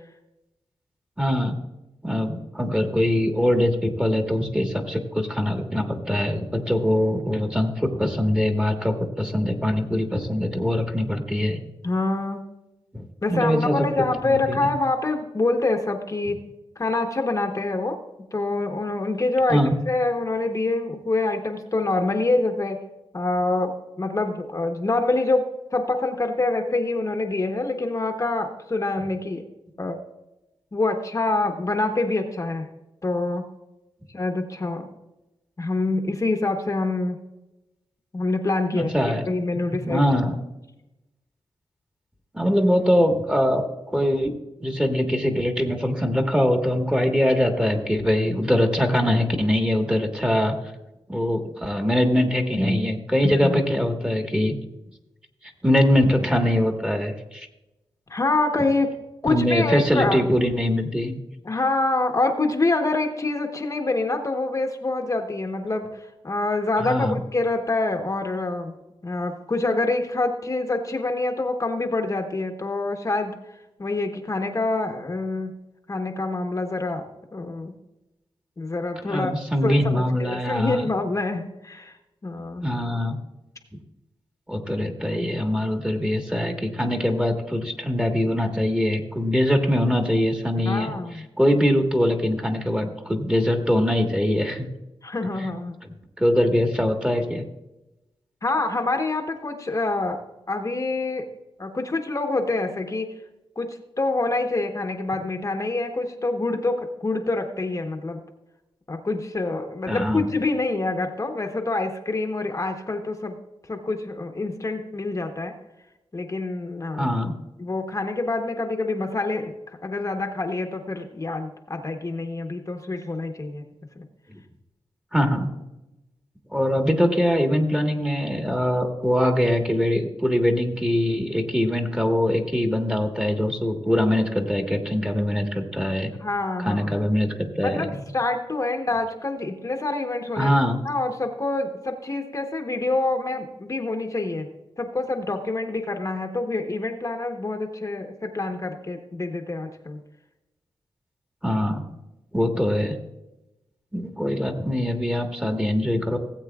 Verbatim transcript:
हाँ। अब अगर कोई ओल्ड एज पीपल है तो उसके हिसाब से कुछ खाना रखना पड़ता है। बच्चों को जंक फूड पसंद है, बाहर का फूड पसंद है, पानी पूरी पसंद है, तो वो रखनी पड़ती है। हाँ, वैसे और हम वैसे लोगों ने सब जहाँ कुछ पे रखा है वहाँ पे बोलते हैं सब कि खाना अच्छा बनाते हैं वो। तो उन, उनके जो आइटम्स हाँ। है उन्होंने दिए हुए आइटम्स तो नॉर्मली है, जैसे आ, मतलब नॉर्मली जो सब पसंद करते हैं वैसे ही उन्होंने दिए हैं, लेकिन वहाँ का सुना है हमने कि आ, वो अच्छा बनाते भी अच्छा है। तो शायद अच्छा, हम इसी हिसाब से हम हमने प्लान किया अच्छा कि है। वही मेनू डिसाइड किया। हाँ। हाँ, मतलब वो तो आ, कोई रिसेंटली किसी रिलेटिव में फंक्शन रखा हो तो उनको आइडिया आ जाता है कि भाई उधर अच्छा खाना है कि नहीं है, उधर अच्छा वो मैनेजमेंट है कि नहीं है। कई जगह पे क्या होता है कि मैनेजमेंट अच्छा नहीं होता है, हाँ, कहीं कुछ भी हमें एक, फैसिलिटी पूरी नहीं मिलती। हाँ, और कुछ भी अगर एक चीज अच्छी नहीं बनी ना तो वो वेस्ट बहुत जाती है, मतलब अ, ज्यादा का बन हाँ। के रहता है। और अ, अ, कुछ अगर एक आध चीज अच्छी बनी है तो वो कम भी पड़ जाती है। तो शायद वही है कि खाने का अ, खाने का मामला जरा अ, जरा थोड़ा हाँ, सोच संगीन समझ मामला के है। संगीन हाँ। मामला है। हाँ। हाँ, वो तो रहता ही है। हमारे उधर भी ऐसा है कि खाने के बाद कुछ ठंडा भी होना चाहिए, कुछ डेजर्ट में होना चाहिए, ऐसा नहीं है। हाँ। कोई भी ऋतु हो लेकिन खाने के बाद कुछ डेजर्ट तो होना ही चाहिए। हाँ। कि उधर भी ऐसा होता है क्या? हाँ, हमारे यहाँ पे कुछ अ, अभी कुछ कुछ लोग होते हैं ऐसे कि कुछ तो होना ही चाहिए खाने के बाद, मीठा नहीं है कुछ तो गुड़ तो गुड़ तो रखते ही है, मतलब अ, कुछ अ, मतलब हाँ। कुछ भी नहीं है अगर, तो वैसे तो आइसक्रीम और आजकल तो सब सब कुछ इंस्टेंट मिल जाता है। लेकिन अ, हाँ। वो खाने के बाद में कभी कभी मसाले ख- अगर ज्यादा खा लिए तो फिर याद आता है कि नहीं, अभी तो स्वीट होना ही चाहिए ऐसे। हाँ। हाँ। और अभी तो क्या इवेंट प्लानिंग में अ, वो आ गया है कि वे, पूरी वेडिंग की एक ही इवेंट का वो एक ही बंदा होता है जो सो पूरा मैनेज करता है, कैटरिंग का भी मैनेज करता है, हाँ। खाने का हाँ, भी मैनेज करता है। मतलब स्टार्ट टू एंड आजकल इतने सारे इवेंट्स होने लगे हाँ। हैं ना, और सबको सब चीज कैसे वीडियो में भी होनी चाहिए, सबको सब डॉक्यूमेंट भी करना है, तो इवेंट प्लानर बहुत अच्छे से प्लान करके दे देते हैं आजकल। हाँ, वो तो है। कोई बात नहीं, अभी आप शादी एंजॉय करो।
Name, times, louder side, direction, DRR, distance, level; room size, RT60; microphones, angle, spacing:
voice 1, 1.2-1.6 2.0-11.6 12.9-13.9 14.2-14.7 19.5-19.7 38.7-39.2 39.8-40.4 42.3-44.3 44.6-50.5 51.1-54.6 55.6-57.5 59.3-61.2 66.8-67.2 79.0-80.9 82.6-83.2 84.5-91.0 91.4-94.7 95.4-95.5 96.2-97.4 109.9-110.3 116.9-117.3 125.1-125.5 126.5-136.1 136.6-138.0 140.4-140.8 151.4-151.8 152.3-153.0 153.9-156.2, equal, 10° right, 3 dB, 1.5 m, -23 dB
voice 2, 11.8-12.4 13.2-16.4 16.8-18.0 18.3-22.8 23.1-29.4 29.8-30.0 30.7-32.7 33.0-33.5 34.1-34.9 35.6-37.2 38.1-38.9 39.3-40.0 53.2-53.7 58.1-58.9 59.2-60.3 61.4-68.7 69.0-73.4 73.8-75.5 75.9-77.0 77.3-77.7 78.6-79.3 79.6-81.9 82.2-82.6 90.7-91.2 95.0-95.8 98.4-100.2 100.5-101.3 101.6-103.1 103.6-108.2 108.9-113.3 113.7-115.5 116.1-117.1 117.6-123.7 124.0-124.1 136.2-136.9 137.6-140.6 140.8-144.5 144.8-150.0, left 2 dB, 35° left, 4 dB, 1.0 m, -26 dB
17.5 x 8.2 x 2.4 m, 0.96 s
wide cardioid pair, 85°, 10 cm